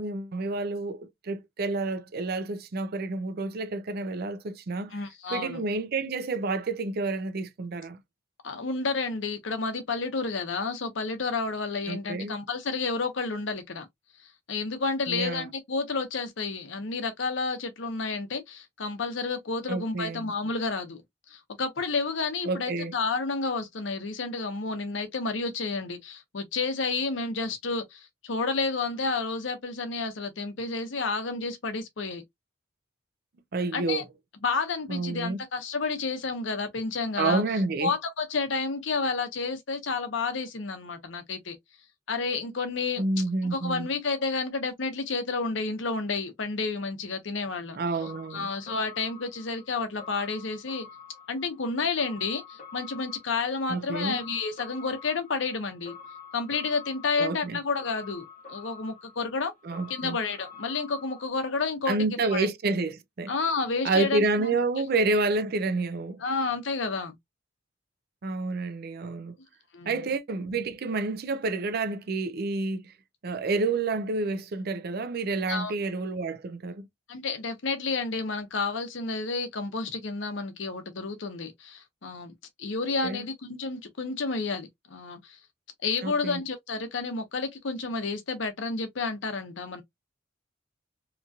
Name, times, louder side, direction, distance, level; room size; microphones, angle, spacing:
voice 1, 0.0-5.0 5.3-8.0 11.9-12.3 15.1-15.5 19.7-20.3 22.4-22.9 33.5-34.1 34.9-35.4 37.2-37.9 43.0-43.9 47.8-48.5 53.7-54.2 57.2-57.6 59.6-60.2 61.9-63.3 63.8-66.2 68.2-69.4 69.9-72.9 73.2-76.9 83.0-83.2 86.0-86.4, right 3 dB, 55° right, 0.5 m, -29 dB
voice 2, 4.9-5.6 8.4-13.9 14.5-21.0 21.3-32.2 33.7-34.0 34.4-37.4 37.8-41.6 42.1-43.2 43.5-47.8 48.3-50.9 51.3-56.0 56.3-59.5 59.9-62.0 62.3-62.5 63.3-64.5 66.2-67.2 69.7-70.0 75.5-75.7 77.1-82.3 82.6-85.4 85.8-89.8, left 4 dB, 70° left, 0.8 m, -30 dB
sound 1, 48.0-61.3, left 6 dB, 40° left, 0.9 m, -47 dB
2.9 x 2.7 x 2.3 m
head